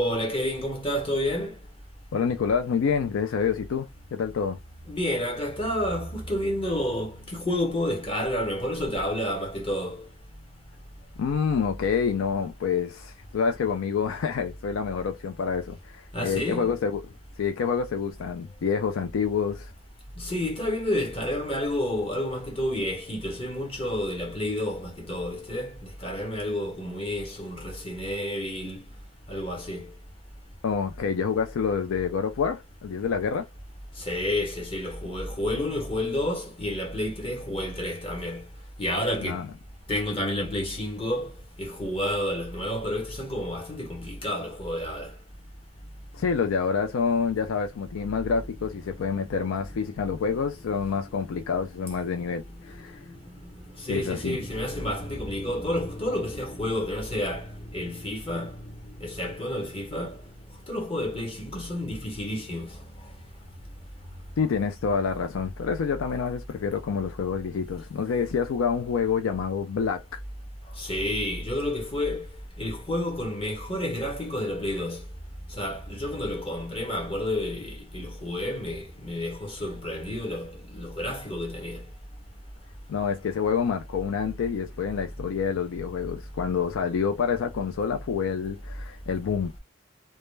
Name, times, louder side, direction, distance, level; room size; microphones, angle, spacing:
voice 1, 0.0-1.5 4.9-10.1 16.1-16.7 20.2-28.8 29.3-29.9 34.0-38.4 38.8-39.4 39.9-41.3 41.6-45.1 53.8-58.5 59.0-60.2 60.7-62.7 70.8-72.2 72.6-75.0 75.6-81.8, left 1 dB, 25° left, 0.8 m, -30 dB
voice 2, 2.1-4.6 11.2-17.0 17.4-19.7 30.6-33.5 39.2-39.5 46.1-53.0 53.9-54.4 64.4-70.2 82.9-89.5, left 6 dB, 80° left, 0.4 m, -27 dB
2.2 x 2.0 x 3.1 m
head